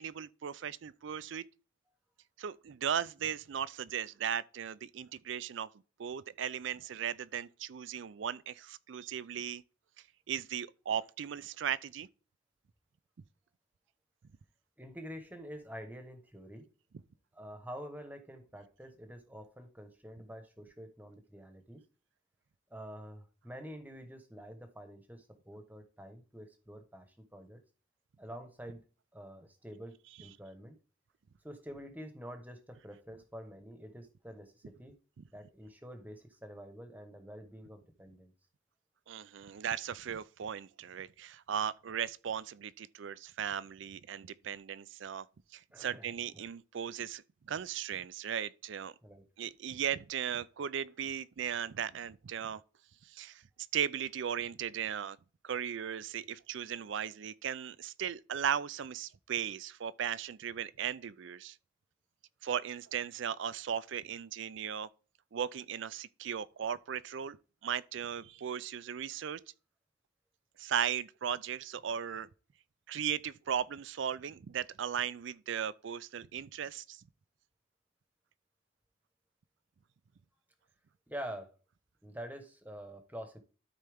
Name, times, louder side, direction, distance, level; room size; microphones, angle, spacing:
voice 1, 0.0-1.4 2.4-5.7 6.0-9.6 10.3-12.1 39.1-45.3 45.5-47.2 47.5-48.9 49.4-52.6 53.0-53.4 53.7-55.2 55.4-61.6 62.4-64.9 65.3-67.4 67.6-69.4 70.6-72.3 72.9-77.0, right 8 dB, 60° right, 0.4 m, -37 dB
voice 2, 14.8-16.7 17.3-21.8 22.7-27.6 28.2-28.8 29.1-30.8 31.4-35.0 35.3-38.3 45.7-46.1 49.0-49.2 81.1-81.5 82.0-83.4, equal, 10° right, 1.0 m, -47 dB
13.0 x 4.3 x 3.5 m
head